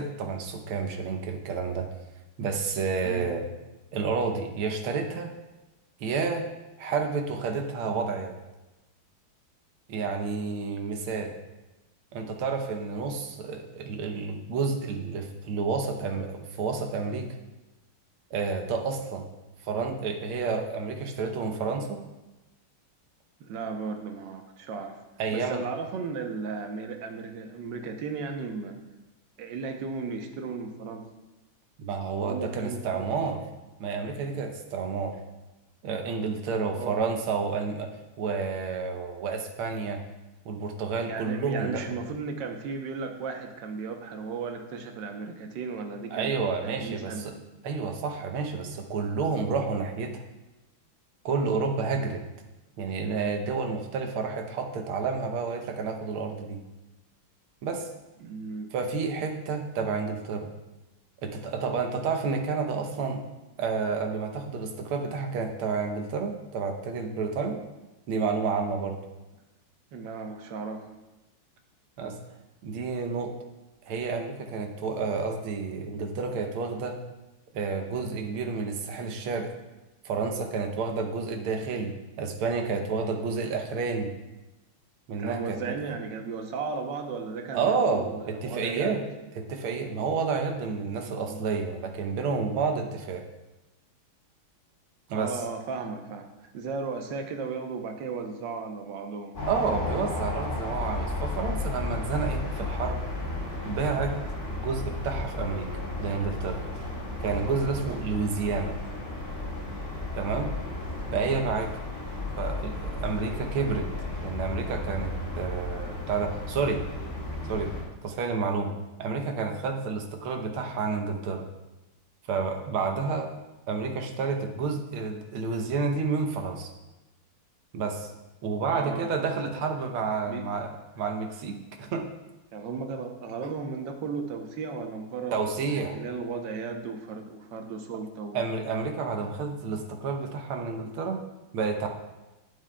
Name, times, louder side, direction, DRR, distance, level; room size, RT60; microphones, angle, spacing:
voice 1, 0.0-1.9 2.4-3.4 3.9-5.3 6.0-6.4 6.8-8.3 9.9-11.3 12.1-17.3 18.3-19.2 19.6-22.0 25.2-25.6 31.8-33.4 33.8-35.2 35.8-37.9 38.2-40.0 40.4-41.8 46.1-47.3 47.6-50.1 51.2-52.2 52.8-56.6 57.6-57.9 58.7-60.5 61.2-63.2 63.6-67.6 68.1-69.0 72.0-72.2 72.6-73.3 73.9-77.0 77.5-79.5 80.0-84.1 85.1-86.0 87.5-89.0 89.4-93.2 95.1-95.3 99.5-103.0 103.6-104.1 104.5-105.7 106.0-106.6 107.2-108.8 110.1-110.5 111.1-111.7 112.4-113.9 114.2-116.8 117.5-118.7 119.0-121.5 122.3-123.3 123.7-126.7 127.7-128.1 128.4-132.1 133.4-133.5 135.3-136.0 138.3-141.2 141.5-141.9, right 5 dB, 85° right, 4 dB, 1.7 m, -30 dB
voice 2, 3.0-3.4 23.4-25.0 25.3-28.8 29.4-31.0 32.2-33.3 36.5-37.1 41.1-46.3 46.6-47.4 58.2-58.7 69.9-70.9 85.2-89.0 90.9-91.5 95.1-99.4 111.1-111.3 128.7-129.1 130.2-130.5 132.5-135.4 135.7-138.5, right 5 dB, 65° right, 5 dB, 1.4 m, -35 dB
sound 1, 99.3-117.8, left 2 dB, 35° left, 3.0 m, -34 dB
11.0 x 8.6 x 2.2 m, 1.0 s
omnidirectional pair, 2.3 m